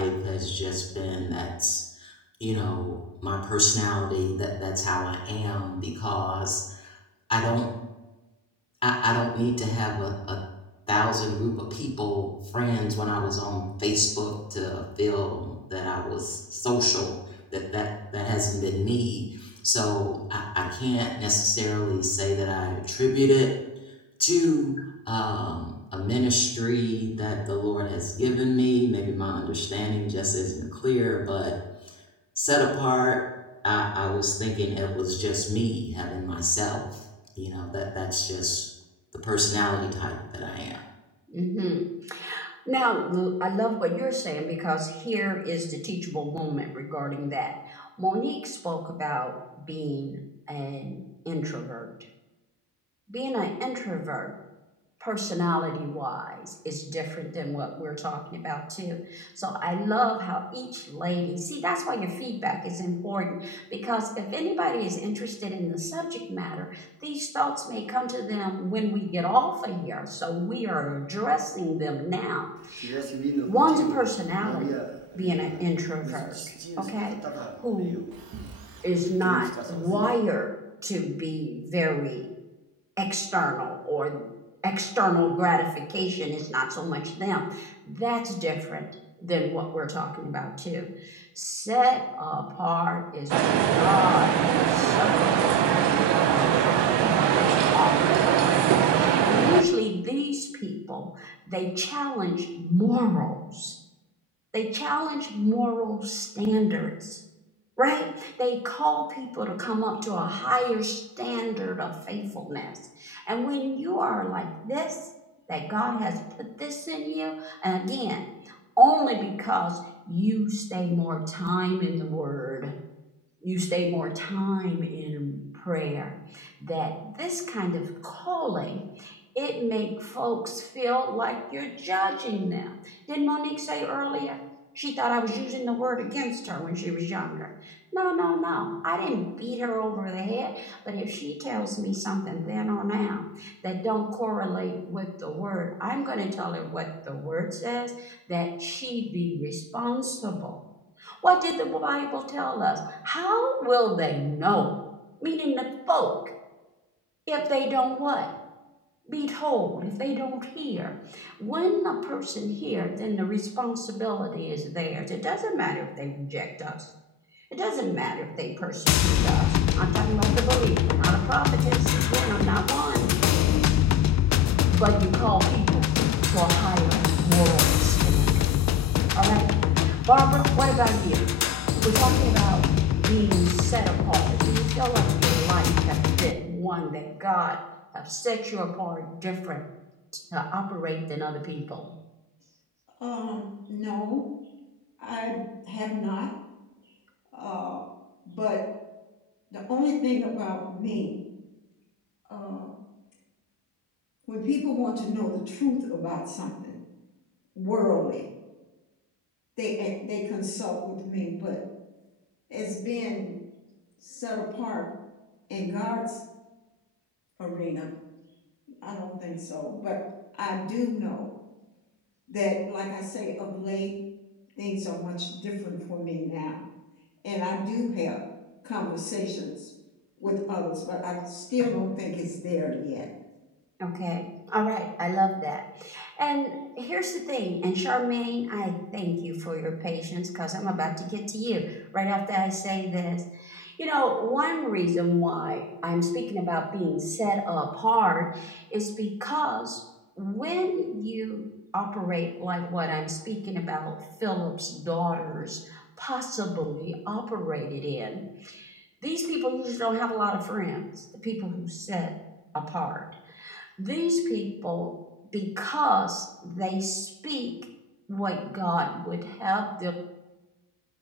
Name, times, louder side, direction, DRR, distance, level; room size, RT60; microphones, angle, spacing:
voice 1, 0.0-7.0 7.3-7.7 8.8-10.4 10.9-23.6 23.8-24.7 25.1-31.5 31.8-32.0 32.4-33.2 33.6-37.0 37.4-38.7 39.2-40.8, left 1 dB, 15° left, -1 dB, 3.9 m, -27 dB
voice 2, 41.3-50.2 50.5-51.9 53.1-54.3 55.0-73.0 73.5-74.8 75.2-78.0 78.4-78.5 78.8-80.5 80.8-82.3 83.0-84.3 84.6-88.9 89.2-103.8 104.5-107.2 107.8-115.0 115.5-119.8 120.1-122.8 123.4-134.4 134.8-150.6 151.0-154.7 155.2-156.2 157.3-158.3 159.1-166.9 167.3-173.1 174.7-175.9 176.3-178.6 179.1-181.3 181.8-182.7 183.0-187.6 187.9-189.6 190.1-191.9 231.6-231.7 233.8-249.8 250.2-251.5 251.7-262.1 262.5-264.9 265.3-267.5 268.1-269.9, equal, 5° right, 3 dB, 1.9 m, -28 dB
Male speech man speaking, 72.8-75.8 76.0-80.2, right 5 dB, 55° right, 1.9 m, -34 dB
sound 1, 93.3-99.6, right 10 dB, 75° right, 1.0 m, -21 dB
sound 2, 168.9-186.3, left 12 dB, 40° left, 0.4 m, -23 dB
voice 3, 193.0-194.2 195.0-196.3 197.3-197.8 198.3-198.6 199.5-201.2 202.3-202.7 204.3-206.8 207.6-208.3 209.6-211.6 212.5-213.3 214.0-214.9 215.5-216.2 217.4-217.9 218.8-220.0 220.4-221.3 222.3-223.9 224.6-226.6 227.2-228.2 228.6-229.7 230.2-233.1, left 4 dB, 60° left, -6 dB, 2.9 m, -30 dB
13.5 x 9.0 x 4.5 m, 1.0 s
cardioid pair, 140°, 42 cm